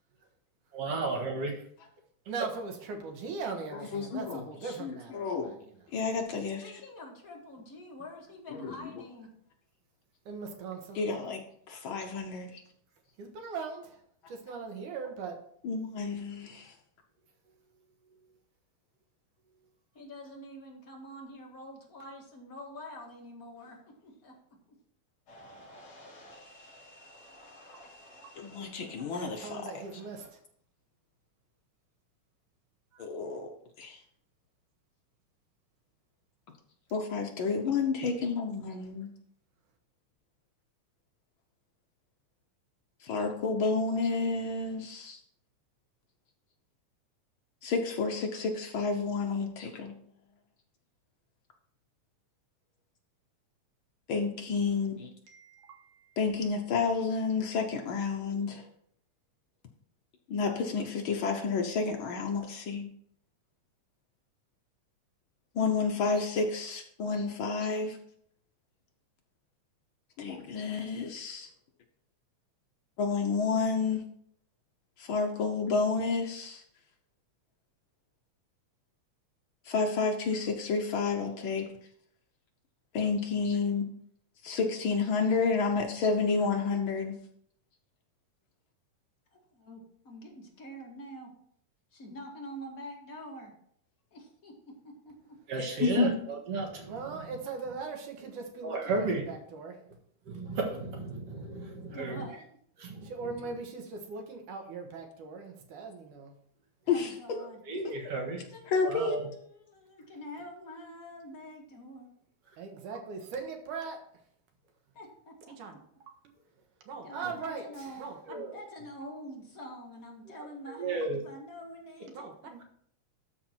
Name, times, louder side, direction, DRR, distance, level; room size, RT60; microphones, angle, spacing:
voice 1, 0.7-1.6 95.5-97.3 98.6-99.2 100.3-102.2 102.8-103.1 107.7-108.4 108.8-109.3 118.3-118.5 120.7-121.2, right 3 dB, 55° right, 1 dB, 2.4 m, -34 dB
voice 2, 2.3-5.7 10.3-11.0 13.2-14.0 14.3-15.4 27.7-27.9 29.0-30.4 32.9-33.1 55.3-56.2 95.9-96.1 96.9-99.8 103.0-106.3 112.6-114.0 115.6-115.8 116.9-118.4 122.1-122.7, right 4 dB, 80° right, 3 dB, 2.9 m, -40 dB
voice 3, 3.8-4.4 4.8-5.5 5.9-6.8 8.5-8.7 10.9-12.6 15.6-16.7 28.4-29.7 33.0-34.0 36.9-39.1 43.0-45.2 47.6-49.9 54.1-55.1 56.2-58.7 60.3-62.9 65.5-68.0 70.2-71.5 73.0-74.0 75.0-76.6 79.6-81.7 82.9-83.9 84.4-87.2 95.8-96.2 106.9-107.1 107.8-107.9 108.7-109.1, left 4 dB, 80° left, 3 dB, 1.1 m, -30 dB
voice 4, 6.6-9.3 19.9-24.4 89.3-91.3 91.9-93.5 94.1-94.5 94.8-95.4 101.9-102.6 106.8-107.6 107.9-108.8 109.1-112.1 114.9-115.8 117.0-118.1 118.5-122.3, equal, 30° left, -1 dB, 1.9 m, -46 dB
sound 1, 25.3-30.3, left 1 dB, 55° left, 4.2 m, -53 dB
13.0 x 4.7 x 4.5 m, 0.64 s
omnidirectional pair, 3.6 m